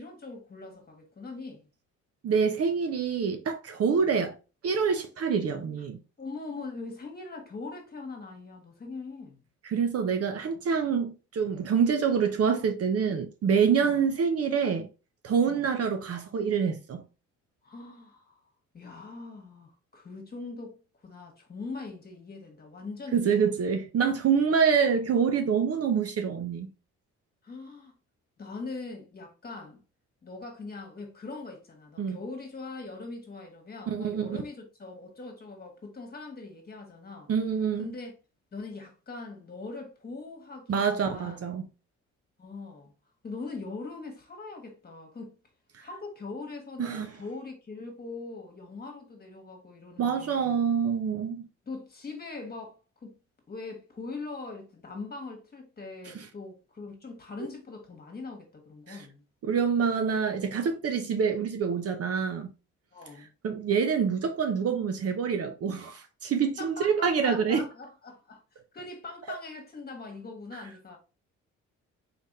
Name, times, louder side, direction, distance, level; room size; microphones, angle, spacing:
voice 1, 0.0-1.6 4.0-4.1 6.2-9.4 13.8-14.0 15.4-15.7 17.6-18.4 18.7-20.8 21.0-23.5 27.4-27.9 28.4-29.8 30.2-37.3 37.8-38.1 38.5-41.4 42.4-42.9 43.2-45.3 45.8-50.6 51.6-53.1 53.5-59.2 62.9-63.3 66.6-71.0, left 3 dB, 30° left, 1.6 m, -41 dB
voice 2, 2.2-4.3 4.6-6.0 9.6-14.9 15.2-17.0 23.1-26.7 32.0-32.2 33.9-34.4 37.3-37.9 40.7-41.7 46.8-47.1 50.0-51.4 56.1-56.3 58.9-59.0 59.4-62.5 63.4-67.6, right 6 dB, 50° right, 0.8 m, -26 dB
4.1 x 3.4 x 2.7 m
cardioid pair, 90°, 30 cm